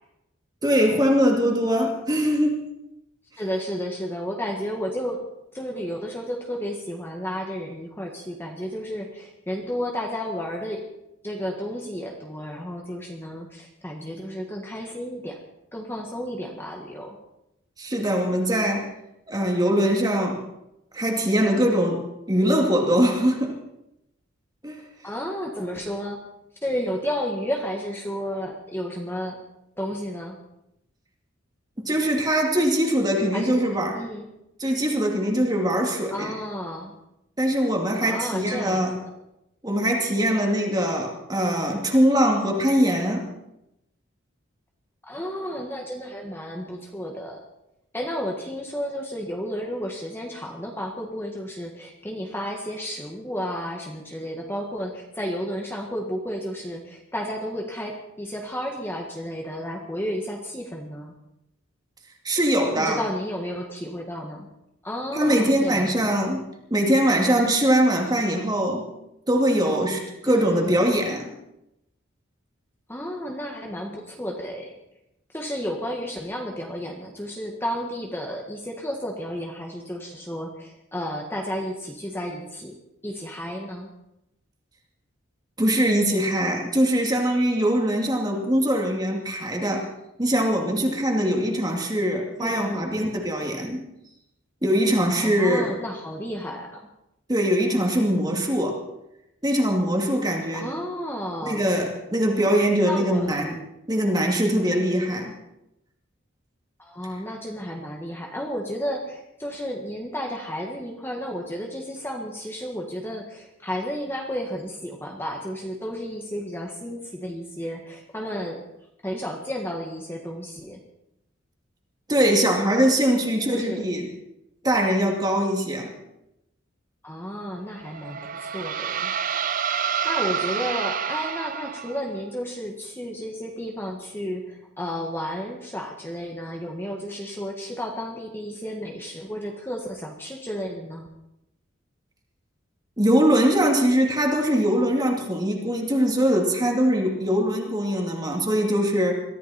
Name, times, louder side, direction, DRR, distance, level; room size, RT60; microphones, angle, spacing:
voice 1, 0.6-2.6 17.8-18.9 19.3-20.4 20.9-23.5 24.6-24.8 31.9-34.0 34.6-36.3 37.4-38.9 39.6-43.3 62.2-63.0 65.1-66.4 66.7-68.9 69.3-71.3 85.6-89.9 90.2-93.8 94.6-95.7 97.3-98.8 99.4-100.7 101.4-103.6 103.9-105.3 122.1-124.1 124.6-125.9 143.0-149.2, equal, 20° right, 1 dB, 2.6 m, -22 dB
voice 2, 3.4-5.2 5.5-10.9 11.2-15.4 15.7-17.2 25.0-26.2 26.6-29.4 29.8-30.4 33.3-33.6 33.9-34.3 36.1-37.0 38.0-39.1 45.1-47.4 47.9-61.1 62.7-64.5 64.8-66.2 70.3-70.8 72.9-74.7 75.3-82.7 83.0-83.9 92.4-92.9 95.2-96.8 100.5-101.7 102.8-103.3 106.8-118.6 119.0-120.8 123.5-123.9 127.0-129.1 130.0-141.1, equal, 10° left, 0 dB, 1.8 m, -32 dB
sound 1, 127.8-132.1, right 7 dB, 45° right, 0.6 m, -28 dB
23.0 x 14.5 x 4.4 m, 0.84 s
head